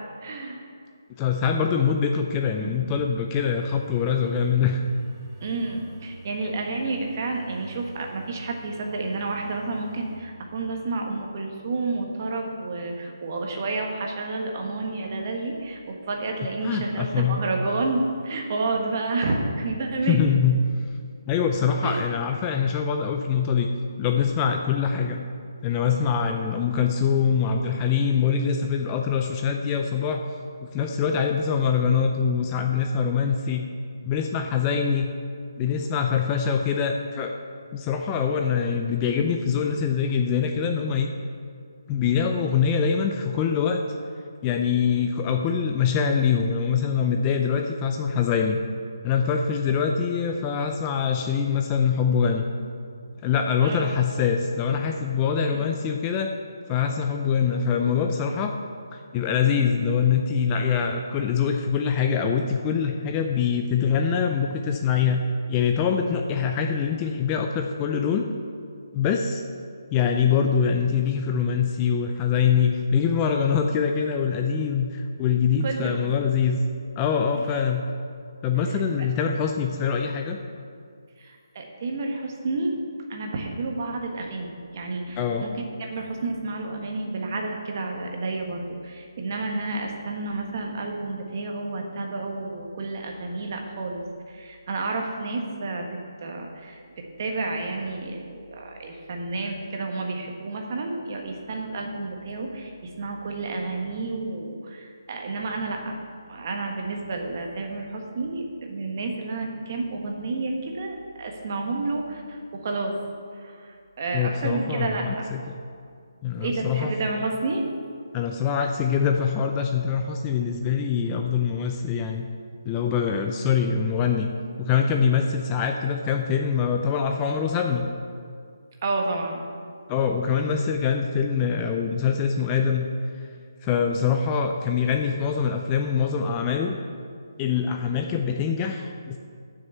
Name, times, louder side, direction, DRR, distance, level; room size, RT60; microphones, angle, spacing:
voice 1, 0.2-0.6 2.6-2.7 5.4-20.3 21.8-22.0 53.6-53.9 55.5-55.7 75.6-76.0 78.7-78.8 81.2-82.7 83.1-106.0 106.3-112.9 113.3-115.3 116.4-117.6 128.8-129.4, right 3 dB, 40° right, 2 dB, 1.5 m, -30 dB
voice 2, 1.2-4.8 16.6-17.4 20.1-20.6 21.3-23.7 24.0-25.2 25.6-30.2 30.7-33.6 34.0-35.1 35.6-37.3 37.7-41.1 41.9-43.8 44.4-48.6 49.0-52.5 53.2-56.3 56.7-58.5 58.9-65.2 65.5-68.3 68.9-69.4 69.9-76.6 77.0-77.8 78.4-80.4 85.2-85.4 114.1-115.6 116.2-116.9 118.1-122.3 122.6-124.3 124.6-127.9 129.9-132.9 133.1-133.3 133.6-136.8 137.4-139.2, left 6 dB, 20° left, 4 dB, 0.4 m, -24 dB
sound 1, 3.5-10.2, right 3 dB, 20° right, 1.8 m, -46 dB
7.4 x 6.4 x 8.0 m, 2.2 s
figure-of-eight pair, 160°, 2 cm